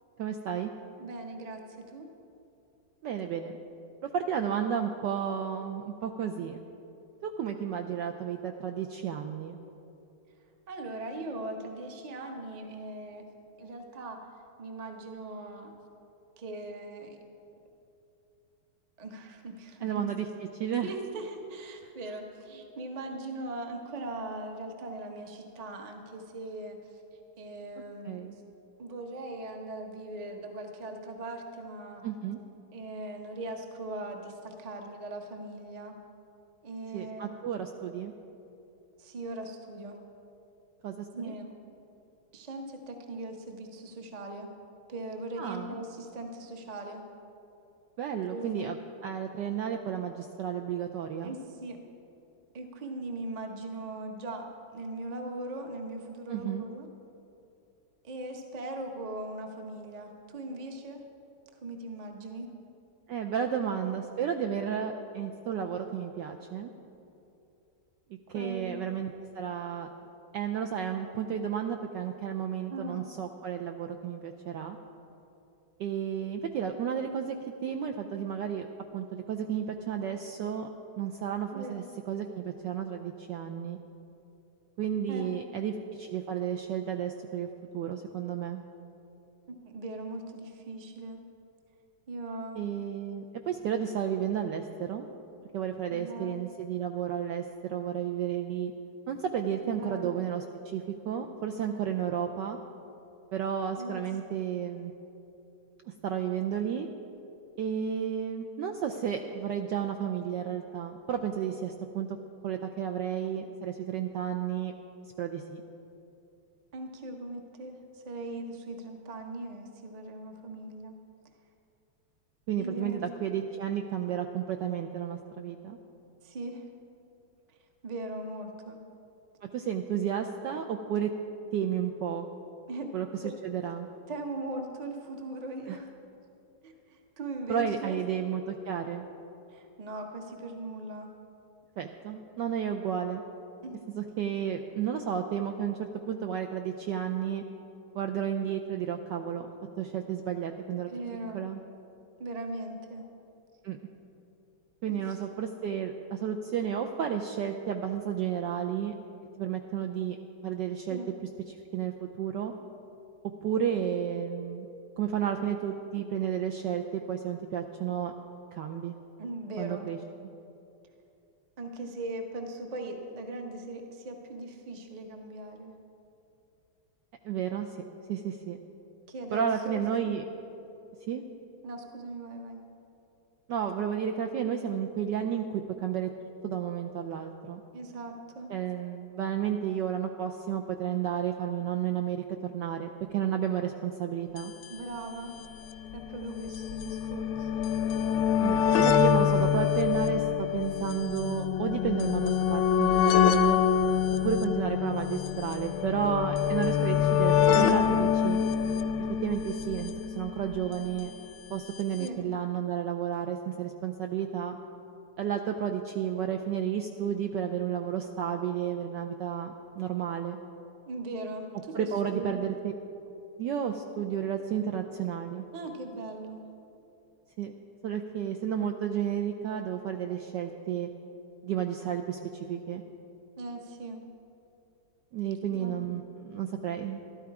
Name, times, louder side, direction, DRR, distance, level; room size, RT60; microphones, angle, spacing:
voice 1, 0.2-0.7 3.0-3.6 4.1-6.6 7.2-9.6 19.8-20.3 20.6-20.9 28.0-28.4 32.0-32.4 36.9-38.1 40.8-41.3 45.4-45.8 48.0-51.4 56.3-56.6 63.1-66.7 68.3-69.9 70.3-74.8 75.8-77.4 77.6-78.7 78.9-80.7 81.0-83.8 84.8-87.5 87.7-88.6 92.6-95.1 95.5-98.7 99.1-102.6 103.3-104.9 106.0-106.9 107.6-112.1 112.4-114.7 115.2-115.6 122.5-125.8 129.4-131.1 131.5-132.2 132.9-133.1 133.4-133.9 135.7-135.8 137.5-139.1 141.8-143.2 143.9-147.4 147.9-149.5 149.8-150.9 151.3-151.6 153.6-153.8 154.8-158.9 159.4-160.2 160.4-161.0 161.7-162.5 163.4-164.7 165.0-168.1 168.5-168.9 169.6-170.0 177.2-177.7 178.1-178.6 179.3-180.2 181.1-181.2 183.5-186.1 186.4-187.6 188.5-194.5 198.4-203.6 204.2-208.4 209.1-211.1 211.5-214.5 215.2-220.4 221.7-222.7 223.4-225.4 227.4-227.5 227.8-230.9 231.4-232.8 235.1-237.0, right 9 dB, 75° right, 4 dB, 1.0 m, -32 dB
voice 2, 1.0-2.1 10.7-13.3 13.6-14.3 14.6-15.7 16.4-17.2 19.0-20.1 20.8-26.8 27.4-28.2 28.8-32.0 32.7-36.0 36.6-37.5 39.0-40.0 41.1-41.5 42.3-44.5 44.9-47.0 48.2-48.7 51.2-51.8 52.5-54.5 54.7-56.9 58.0-61.0 61.6-62.5 68.3-68.8 72.7-73.0 81.5-81.8 85.1-85.4 89.5-91.2 92.1-92.6 95.9-96.4 99.6-100.1 103.8-104.0 116.7-120.9 122.6-123.1 126.2-126.6 127.8-128.8 132.7-132.9 133.2-133.3 134.1-135.9 136.6-138.0 139.5-141.1 143.6-143.8 150.9-151.4 152.2-153.0 160.9-161.1 169.2-169.9 171.6-175.7 179.1-180.1 181.6-182.6 187.7-188.5 194.7-195.4 195.9-197.5 212.0-212.2 220.8-222.4 225.5-226.4 233.4-234.0 235.5-235.8, right 2 dB, 40° right, 3 dB, 0.6 m, -39 dB
sound 1, 194.4-194.5 194.6-194.7 195.6-210.8 211.8-211.9 212.1-212.2, left 8 dB, 75° left, 1.3 m, -26 dB
13.0 x 12.5 x 4.8 m, 2.8 s
omnidirectional pair, 2.4 m